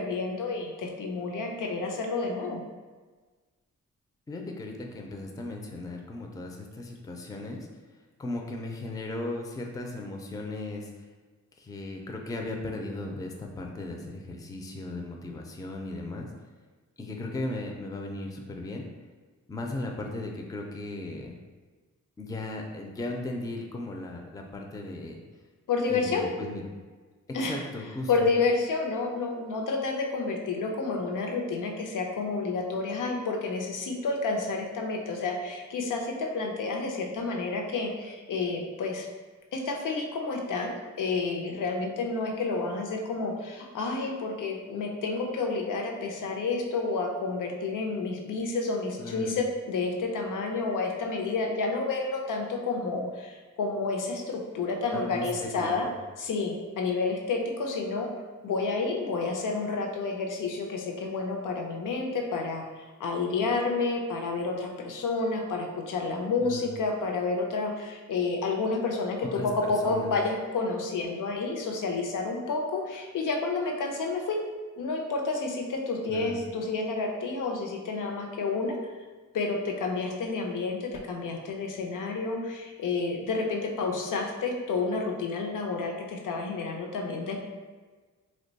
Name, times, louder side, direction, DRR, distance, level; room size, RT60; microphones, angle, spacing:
voice 1, 0.0-2.6 25.7-26.3 27.3-27.5 28.1-39.1 39.5-55.9 56.2-58.1 58.4-74.4 74.8-78.9 79.3-87.4, left 3 dB, 90° left, 1 dB, 0.6 m, -30 dB
voice 2, 4.3-7.7 8.2-11.1 11.6-16.3 17.0-18.9 19.5-21.4 22.2-25.2 25.9-26.7 27.4-28.3 49.0-49.3 54.9-55.7 66.4-66.7 69.2-69.5 69.8-70.1 76.1-76.4, left 2 dB, 10° left, 2 dB, 0.3 m, -36 dB
2.9 x 2.2 x 3.9 m, 1.4 s
wide cardioid pair, 105°, 31 cm